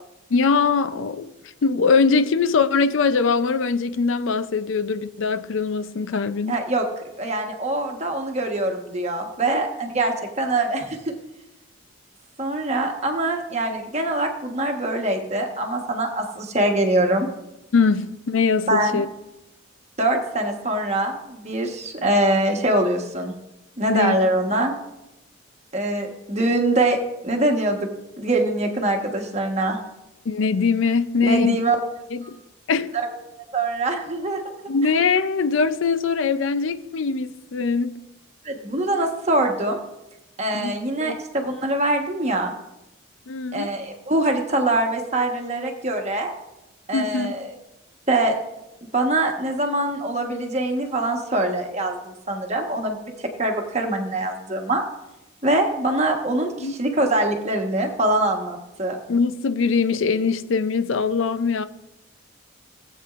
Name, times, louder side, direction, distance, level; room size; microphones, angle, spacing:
voice 1, 0.3-1.3 1.6-6.6 17.7-19.1 23.9-24.2 30.3-31.6 32.1-32.4 32.7-33.0 34.7-37.9 40.5-41.2 43.3-43.7 46.9-47.3 56.6-56.7 59.1-61.6, left 5 dB, 75° left, 0.5 m, -22 dB
voice 2, 6.5-6.9 7.2-11.1 12.4-17.3 18.7-19.0 20.0-23.3 23.8-24.7 25.7-27.0 27.2-27.9 28.2-29.8 31.2-31.7 32.9-33.1 33.4-34.4 38.4-39.8 40.4-42.5 43.5-46.3 46.9-47.5 48.1-48.3 48.9-53.0 53.4-54.8 55.4-59.0, right 1 dB, 35° right, 1.2 m, -23 dB
18.0 x 8.4 x 2.5 m
head